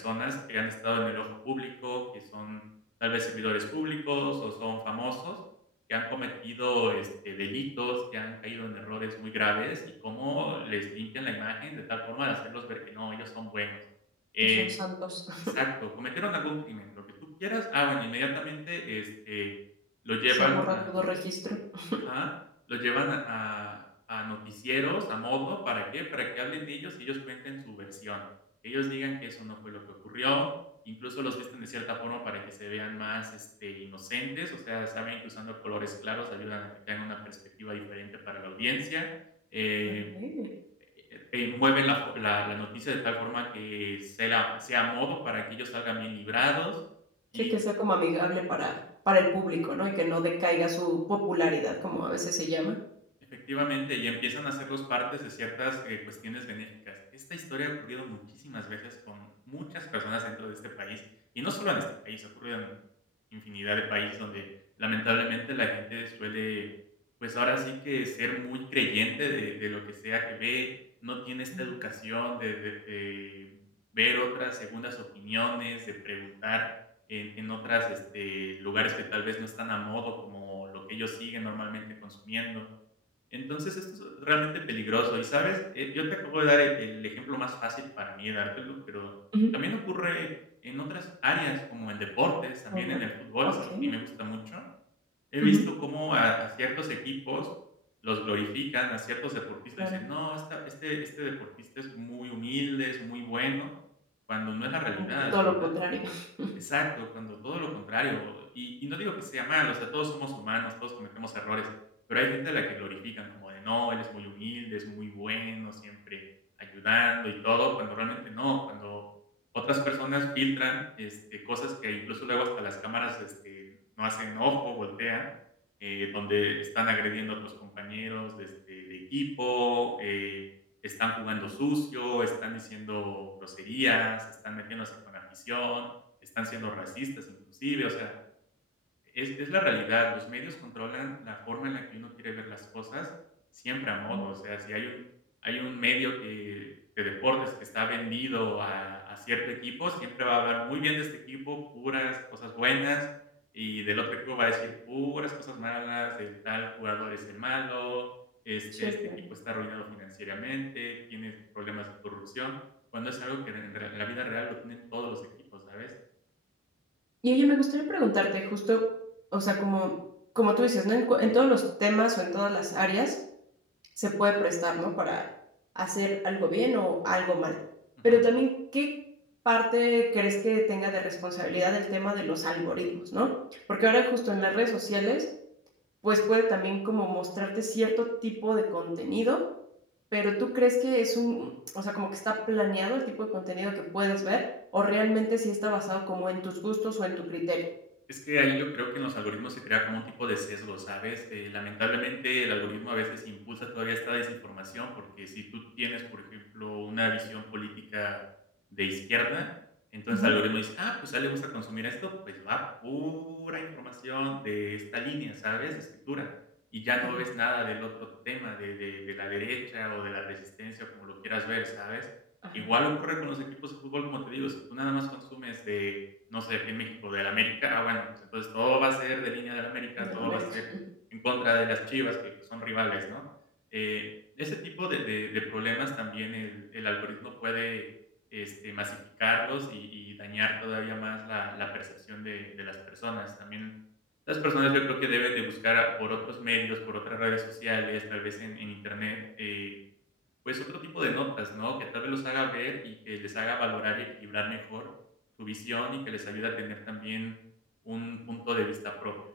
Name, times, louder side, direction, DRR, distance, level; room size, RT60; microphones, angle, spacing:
voice 1, 0.0-2.0 2.3-2.6 3.0-5.4 5.9-13.8 14.3-14.7 15.6-17.0 17.4-19.5 20.1-20.9 22.1-22.3 22.7-23.8 24.1-28.2 28.6-30.5 30.9-39.1 39.5-40.1 41.1-46.8 47.3-47.5 53.5-58.2 58.4-61.0 61.4-62.7 63.3-64.4 64.8-66.7 67.2-70.7 71.0-73.6 73.9-76.7 77.1-82.7 83.3-89.1 89.5-90.3 90.6-94.7 95.3-97.5 98.0-101.5 101.8-103.7 104.3-105.7 106.6-111.7 112.1-116.2 116.6-119.0 119.5-123.7 124.0-125.3 125.8-130.4 130.8-135.2 135.5-135.9 136.4-138.1 139.1-143.1 143.6-145.0 145.4-146.7 147.0-152.2 152.4-153.0 153.5-158.0 158.5-158.9 159.5-162.5 162.9-165.2 165.5-165.9 178.1-178.2 198.1-208.2 208.8-209.5 209.9-216.3 216.7-222.0 222.5-226.0 226.3-228.1 228.3-230.7 231.1-233.2 233.7-234.0 234.4-237.8 238.3-243.7 244.3-249.8 250.5-254.9 255.4-257.3 257.9-259.1, left 2 dB, 45° left, 1 dB, 2.3 m, -32 dB
voice 2, 14.6-15.5 20.4-22.0 39.9-40.5 47.5-48.7 49.1-52.8 71.5-71.6 89.3-89.5 92.7-93.0 93.4-93.9 95.4-95.6 99.8-100.0 105.0-106.5 144.1-144.2 158.8-159.2 167.2-168.8 169.3-169.9 170.3-173.1 174.0-175.2 175.7-177.6 178.0-178.9 179.4-183.3 183.7-185.2 186.0-189.4 190.1-194.4 194.7-197.6 210.1-210.3 217.0-217.1 222.4-222.7 230.0-230.6, equal, 20° right, -1 dB, 2.6 m, -27 dB
11.0 x 8.0 x 5.7 m, 0.67 s
head